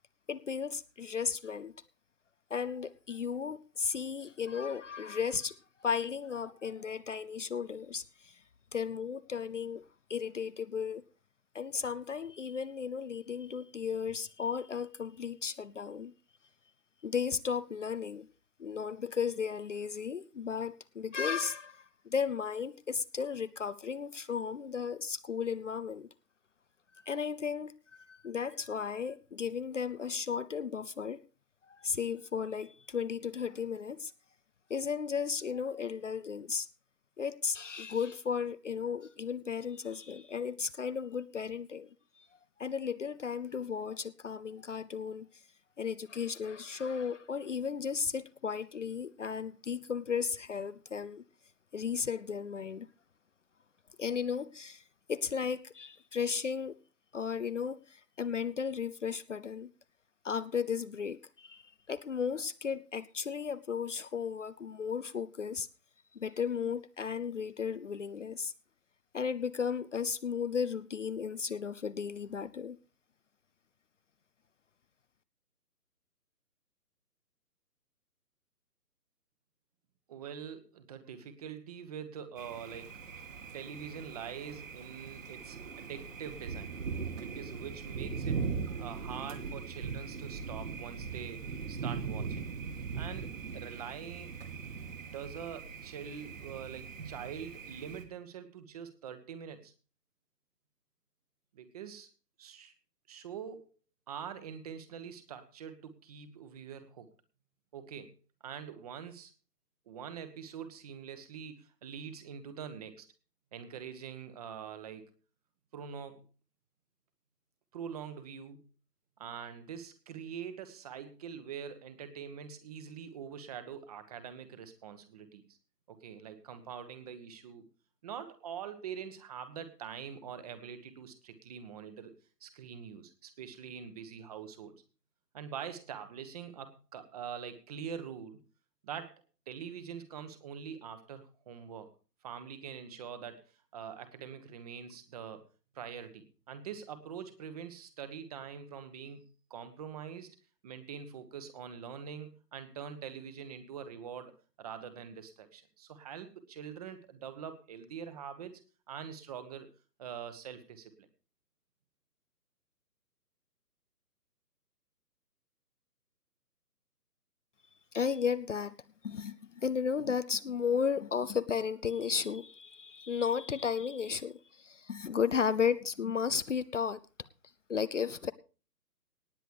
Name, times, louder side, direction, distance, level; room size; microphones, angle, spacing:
voice 1, 0.3-1.7 2.5-5.6 5.8-8.4 8.7-9.8 10.1-11.0 11.5-16.1 17.0-18.3 18.6-26.1 27.0-31.2 31.7-34.1 34.7-36.7 37.2-41.9 42.2-42.3 42.6-45.3 45.8-51.2 51.7-52.9 54.0-54.8 55.1-56.8 57.1-59.7 60.2-65.7 66.1-68.5 69.1-72.8 167.9-168.7 169.0-177.0 177.7-178.3, left 6 dB, 50° left, 0.8 m, -34 dB
voice 2, 80.1-83.0 83.5-86.7 87.1-88.5 88.8-92.5 92.9-94.3 94.9-99.7 101.5-102.1 102.4-102.7 103.1-103.7 104.1-107.1 107.7-108.1 108.4-109.3 109.9-113.1 113.5-115.2 115.7-116.2 117.7-118.7 119.2-125.5 125.9-127.6 128.0-132.1 132.4-134.7 135.3-138.4 138.8-141.9 142.2-143.4 143.7-145.4 145.7-150.3 150.6-154.3 154.6-158.6 158.9-159.7 160.0-161.1, right 7 dB, 25° right, 1.4 m, -44 dB
Thunder, 82.4-98.0, right 5 dB, 55° right, 2.7 m, -40 dB
18.5 x 8.2 x 4.8 m
figure-of-eight pair, 145°, 48 cm